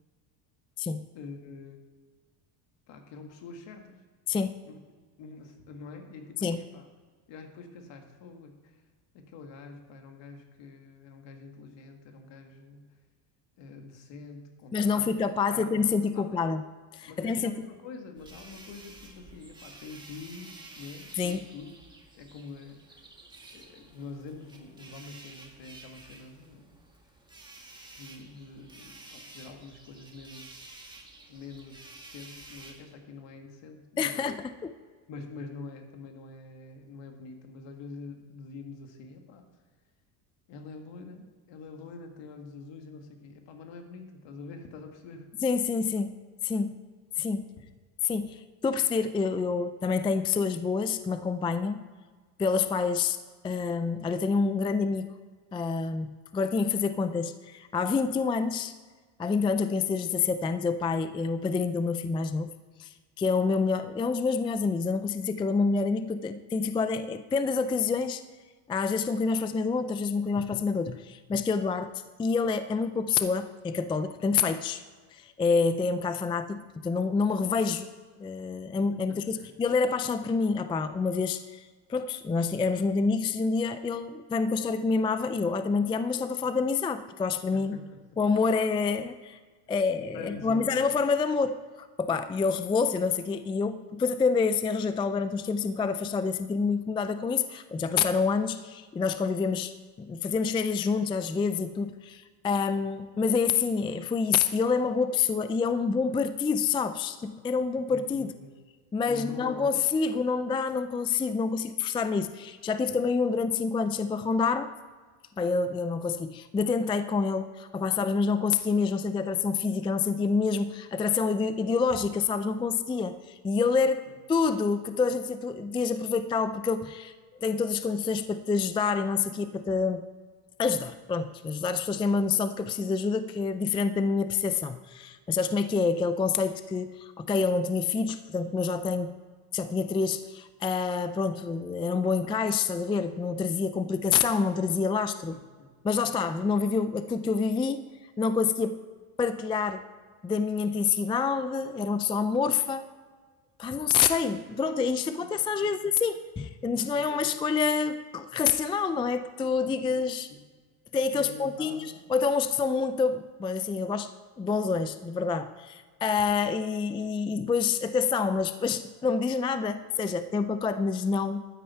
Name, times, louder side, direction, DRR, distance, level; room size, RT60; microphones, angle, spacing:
voice 1, 1.1-1.8 2.9-4.0 4.6-4.8 5.2-6.9 7.3-8.8 9.1-12.9 13.6-15.1 15.5-15.8 16.1-16.4 17.1-21.7 22.1-23.1 23.5-26.8 27.9-30.6 31.3-34.2 35.1-39.5 40.5-45.3 78.7-79.5 87.5-88.2 90.1-90.8 107.9-108.6 109.1-109.7 124.1-124.2 145.3-145.7 146.0-146.2 155.2-155.7 156.7-157.3 159.0-159.1 159.6-159.9 160.3-160.4 161.1-162.0, left 4 dB, 65° left, 4 dB, 2.1 m, -45 dB
voice 2, 14.7-16.6 16.9-17.5 21.2-21.4 34.0-34.8 45.4-46.8 47.2-47.5 48.0-51.8 52.4-53.2 53.4-55.1 55.5-58.7 59.2-62.5 62.8-68.2 68.7-74.8 75.1-77.9 78.2-87.8 88.2-89.4 89.7-108.3 108.9-114.7 115.4-124.0 124.3-127.1 127.4-130.1 130.6-139.2 139.5-145.4 145.8-147.9 148.2-148.8 149.2-149.8 150.2-152.9 153.6-160.3 160.9-171.4, left 5 dB, 10° left, 11 dB, 0.3 m, -27 dB
sound 1, 18.2-32.9, right 2 dB, 10° right, 1.8 m, -51 dB
12.0 x 9.3 x 4.5 m, 1.5 s
supercardioid pair, 105°, 48 cm